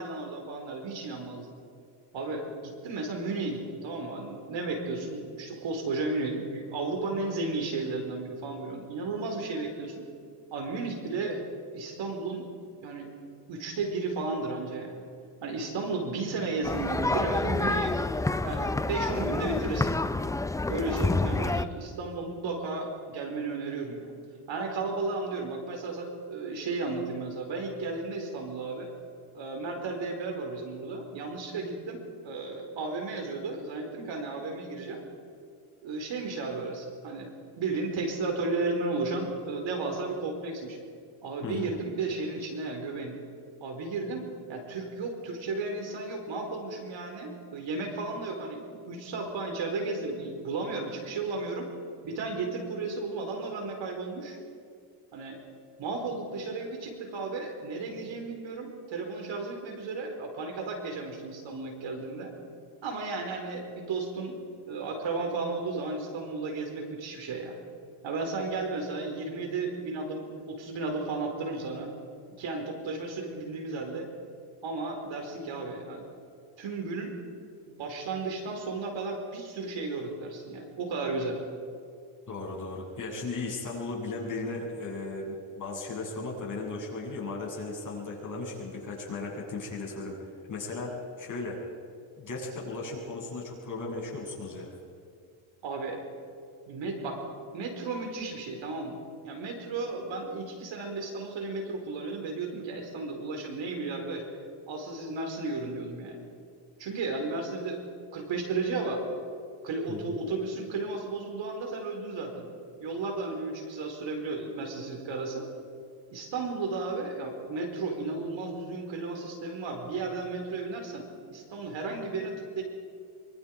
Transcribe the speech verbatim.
zamanlarda falanlar hiç inanmazdım. Abi gittim mesela Münih'e gittim, tamam mı? Hani ne bekliyorsun? İşte koskoca Münih. Avrupa'nın en zengin şehirlerinden biri falan böyle. İnanılmaz bir şey bekliyorsun. Abi Münih bile İstanbul'un yani üçte biri falandır anca yani. Hani İstanbul'u bir sene gezdim. Yani beş on günde bitirirsin. Öyle söyleyeyim. İstanbul'a mutlaka gelmeni öneriyorum. Yani kalabalığı anlıyorum. Bak mesela şeyi anlatayım mesela. Ben ilk geldiğimde İstanbul'a abi. Mertel diye bir yer var bizim burada. Yanlışlıkla gittim. A V M yazıyordu. Zannettim ki hani A V M'ye gireceğim. Şeymiş abi orası. Hani bildiğin tekstil atölyelerinden oluşan devasa bir kompleksmiş. Abi bir girdim, bir de şehrin içine ya, göbeğin. Abi girdim, ya Türk yok, Türkçe bilen insan yok. Ne yapalmışım yani? Yemek falan da yok hani. üç saat falan içeride gezdim. Bulamıyorum, çıkışı bulamıyorum. Bir tane getir kuryesi buldum, adam da bende kaybolmuş. Hani mahvolduk, dışarıya bir çıktık abi. Nereye gideceğimi bilmiyorum. Telefonu şarj etmek üzere. Panik atak geçirmiştim İstanbul'a geldiğimde. Ama yani hani bir dostun, akraban falan olduğu zaman İstanbul'da gezmek müthiş bir şey yani. Ya ben sen gel mesela yirmi yedi bin adım, otuz bin adım falan attırırım sana. Ki yani toplu taşıma sürekli bindiğimiz halde. Ama dersin ki abi yani, tüm günün başlangıçtan sonuna kadar bir sürü şey gördük dersin yani. O kadar güzel. Doğru doğru. Ya şimdi İstanbul'u bilen birine e, bazı şeyler sormak da benim de hoşuma gidiyor. Madem sen İstanbul'da yakalamışken birkaç merak ettiğim şeyle söyleyeyim. Mesela şöyle, gerçekten ulaşım konusunda çok problem yaşıyor musunuz yani? Abi, met bak, metro müthiş bir şey, tamam mı? Yani metro, ben ilk iki senemde İstanbul sadece metro kullanıyordum ve diyordum ki ya İstanbul'da ulaşım neymiş arkadaş? Aslında siz Mersin'i görün diyordum yani. Çünkü yani Mersin'de kırk beş derece hava, otobüsün kliması bozulduğu anda sen öldün zaten. Yollar da bir buçuk saat sürebiliyordu Mersin-Sivik arası. İstanbul'da da abi ya, metro inanılmaz düzgün klima sistemi var. Bir yerden metroya binersen İstanbul'un herhangi bir yere tıklayıp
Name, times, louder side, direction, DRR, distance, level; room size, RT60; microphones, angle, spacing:
voice 1, 0.0-1.5 2.1-10.1 10.5-11.4 11.7-12.5 12.8-13.1 13.5-15.0 15.4-18.2 18.4-19.9 20.7-24.1 24.5-28.9 29.3-35.0 35.8-40.8 41.2-43.2 43.6-51.7 52.0-54.4 55.1-55.4 55.8-62.3 62.8-64.4 64.7-67.6 68.0-71.9 72.4-74.1 74.6-76.0 76.6-77.2 77.6-81.4 95.6-96.0 96.7-97.2 97.5-104.2 104.7-106.2 106.8-107.8 108.1-109.1 109.6-112.5 112.8-115.5 116.1-122.6, right 3 dB, 65° right, 3 dB, 4.8 m, -34 dB
sound 1, 16.6-21.6, left 2 dB, 5° left, 0.5 m, -28 dB
voice 2, 82.3-90.2 90.5-91.6 92.2-94.7 109.9-110.1, left 3 dB, 35° left, -3 dB, 7.3 m, -36 dB
25.5 x 24.5 x 4.8 m, 2.3 s
cardioid pair, 105°, 50 cm